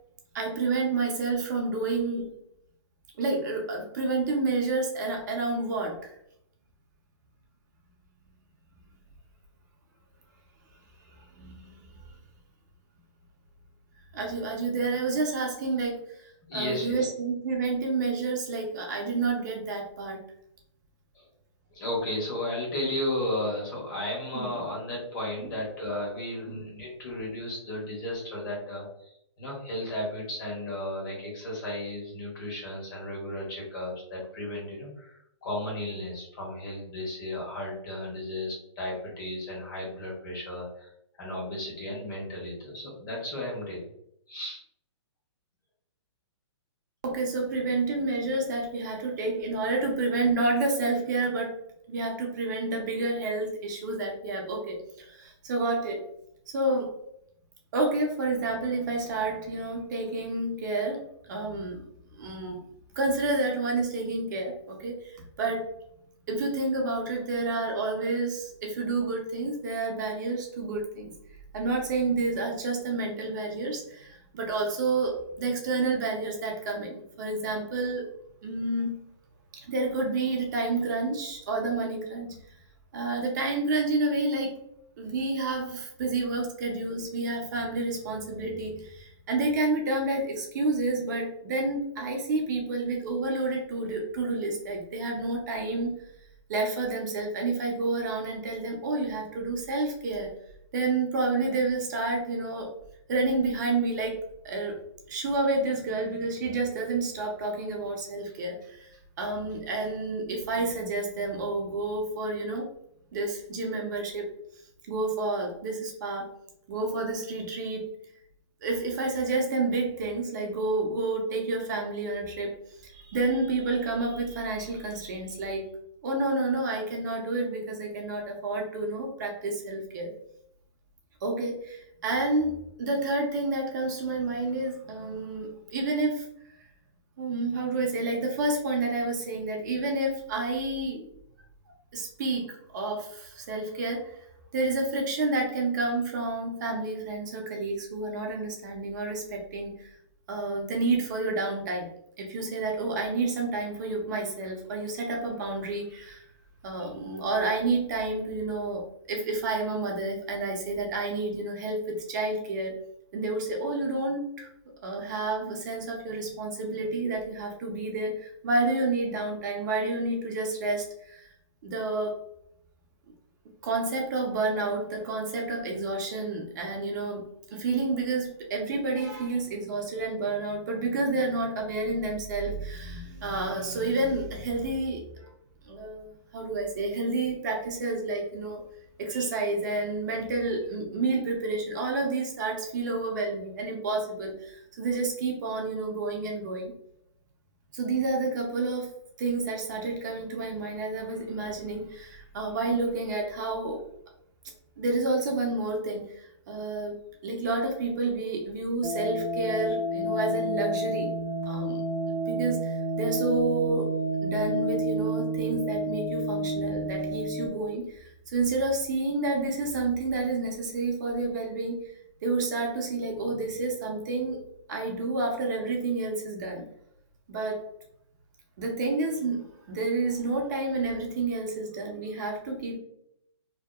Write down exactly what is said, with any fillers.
I prevent myself from doing, like, uh, preventive measures ar- around what? Are you, are you there? I was just asking, like, uh, Yes, you were yes. saying preventive measures, like, uh, I did not get that part. Okay, so I'll tell you. Uh, so I am uh, on that point that uh, we need to reduce the disaster that uh, you know health habits and uh, like exercise, nutrition, and regular checkups that prevent you know common illness from health disease, heart uh, disease, diabetes, and high blood pressure, and obesity and mental health. So that's why I'm telling. Okay, so preventive measures that we have to take in order to prevent not the self care, but we have to prevent the bigger health issues that we have. Okay, so got it. So, okay, for example, if I start, you know, taking care, um, mm, consider that one is taking care, okay, but if you think about it, there are always, if you do good things, there are barriers to good things. I'm not saying these are just the mental barriers, but also the external barriers that come in. For example, mm, there could be the time crunch or the money crunch. Uh, the time crunch, in a way, like, we have busy work schedules, we have family responsibility, and they can be termed as excuses. But then I see people with overloaded to to do list, like they have no time left for themselves. And if I go around and tell them, oh, you have to do self care, then probably they will start, you know, running behind me like, uh, shoo away this girl because she just doesn't stop talking about self care. Um, and if I suggest them, oh, go for, you know, this gym membership, go for this spa, go for this retreat, if, if I suggest them big things like go go take your family on a trip, then people come up with financial constraints like, oh, no, no, no, I cannot do it because I cannot afford to, you know, practice self-care. Okay. And the third thing that comes to my mind is, um, even if, um, how do I say, like the first point that I was saying, that even if I speak of self care, there is a friction that can come from family, friends, or colleagues who are not understanding or respecting uh, the need for your downtime. If you say that, oh, I need some time for you myself, or you set up a boundary, um, or I need time to, you know, if, if I am a mother and I say that I need, you know, help with childcare, then they would say, oh, you don't uh, have a sense of your responsibility that you have to be there. Why do you need downtime? Why do you need to just rest? The concept of burnout, the concept of exhaustion, and, you know, feeling, because everybody feels exhausted and burnout, but because they are not aware in themselves. Uh, so even healthy, uh, how do I say, healthy practices like, you know, exercise and mental m- meal preparation, all of these starts feel overwhelming and impossible. So they just keep on, you know, going and going. So these are the couple of things that started coming to my mind as I was imagining, uh, while looking at how there is also one more thing. Uh, like a lot of people we view self care, you know, as a luxury, um, because they're so done with, you know, things that make you functional, that keeps you going. So instead of seeing that this is something that is necessary for their well-being, they would start to see like, oh, this is something I do after everything else is done. But the thing is, there is no time when everything else is done. We have to keep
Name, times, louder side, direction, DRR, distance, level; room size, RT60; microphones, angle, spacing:
voice 1, 0.3-2.3 3.2-6.1 11.4-11.8 14.1-20.2 24.3-24.5 25.4-25.5 26.5-26.6 47.0-51.6 51.9-56.0 56.5-56.9 57.7-61.8 62.1-62.6 63.0-65.7 66.3-71.1 71.5-78.1 78.4-78.9 79.7-82.4 82.9-84.6 85.0-96.0 96.5-100.3 100.7-102.7 103.1-104.7 105.1-112.7 113.1-114.3 114.9-116.3 116.7-117.8 118.6-122.5 122.8-125.7 126.0-130.1 131.2-136.2 137.2-141.0 141.9-144.2 144.5-150.0 150.3-151.9 152.2-156.3 156.6-162.7 163.1-164.5 164.8-171.3 171.6-172.2 173.6-177.2 177.5-185.3 185.6-188.6 189.0-196.7 197.7-198.9 199.2-203.8 204.8-207.0 207.2-211.1 211.5-211.8 212.3-221.8 222.2-224.4 224.7-226.6 227.3-227.6 228.6-232.8, right 3 dB, 40° right, 0 dB, 0.5 m, -29 dB
voice 2, 16.5-17.0 21.1-21.2 21.7-29.1 29.4-40.9 41.2-43.8 44.3-44.6, left 1 dB, 45° left, -4 dB, 1.2 m, -34 dB
sound 1, 208.8-217.5, right 1 dB, 20° left, 0.6 m, -30 dB
2.7 x 2.1 x 2.2 m, 0.72 s
hypercardioid pair, 160°, 15 cm